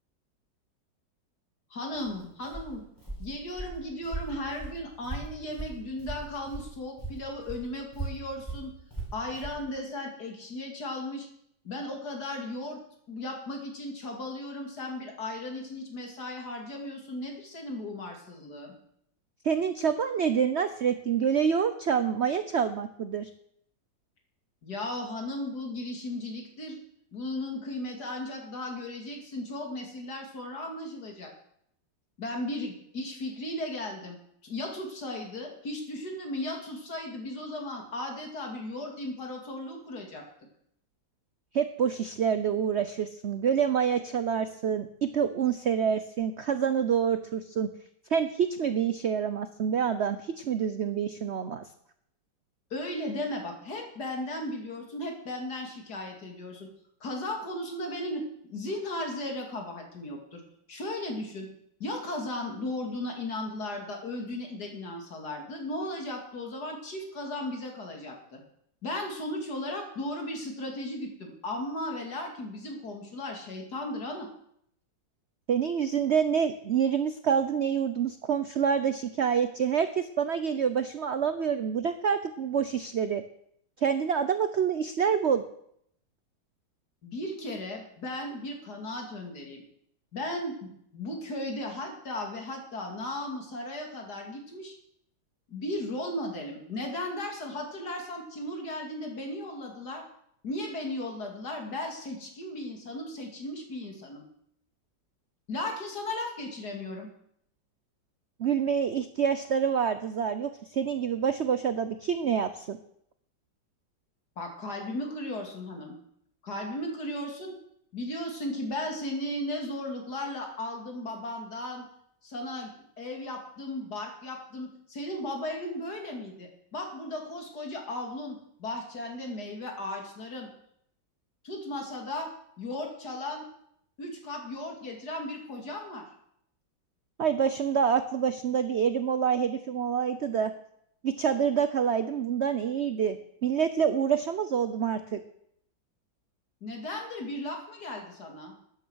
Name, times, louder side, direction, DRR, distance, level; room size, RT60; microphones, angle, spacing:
voice 1, 1.7-2.8 3.2-8.7 9.1-11.3 11.6-12.8 13.1-18.7 24.6-26.8 27.1-31.3 32.2-34.2 34.4-40.2 52.7-56.7 57.0-60.4 60.7-61.5 61.8-68.4 68.8-74.3 87.0-89.6 90.1-94.8 95.5-100.0 100.4-104.2 105.5-107.1 114.4-115.9 116.4-117.5 117.9-121.9 122.2-130.5 131.4-132.3 132.6-133.4 134.0-136.1 146.6-148.6, left 1 dB, 55° left, 3 dB, 3.0 m, -36 dB
Walk footsteps, 1.9-6.7 7.0-9.6, right 2 dB, 10° left, 5.0 m, -39 dB
voice 2, 19.4-23.3 41.5-47.7 48.1-51.6 75.5-83.2 83.8-85.4 108.4-112.8 137.2-140.5 141.0-145.2, right 7 dB, 70° right, 11 dB, 0.6 m, -27 dB
12.5 x 10.0 x 6.3 m, 0.72 s
omnidirectional pair, 2.1 m